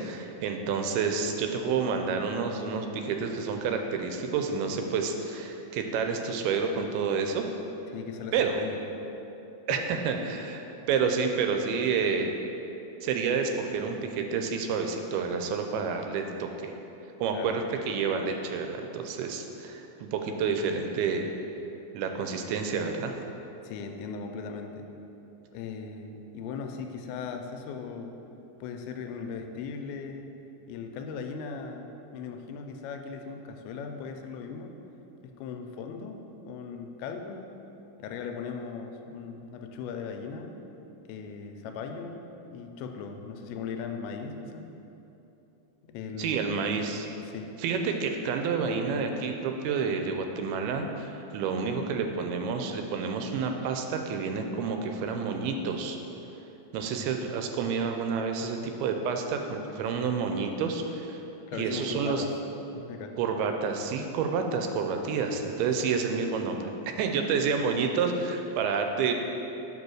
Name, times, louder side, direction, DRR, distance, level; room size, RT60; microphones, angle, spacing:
voice 1, 0.0-7.4 8.3-8.5 9.7-12.3 13.0-16.7 17.2-21.3 21.9-23.1 46.2-47.1 47.6-56.0 56.7-61.2 61.5-62.2 63.2-69.1, right 5 dB, 85° right, 4 dB, 2.4 m, -29 dB
voice 2, 7.9-8.8 9.7-9.9 17.3-17.6 23.6-24.9 25.5-28.2 28.6-30.3 30.7-34.8 35.2-36.2 36.5-37.5 38.0-40.5 41.1-42.2 42.5-44.7 45.8-46.5 47.3-47.5 57.0-57.2 61.5-62.3 62.7-63.1, left 5 dB, 85° left, 5 dB, 2.5 m, -38 dB
5.4 x 5.2 x 6.2 m, 3.0 s
omnidirectional pair, 4.3 m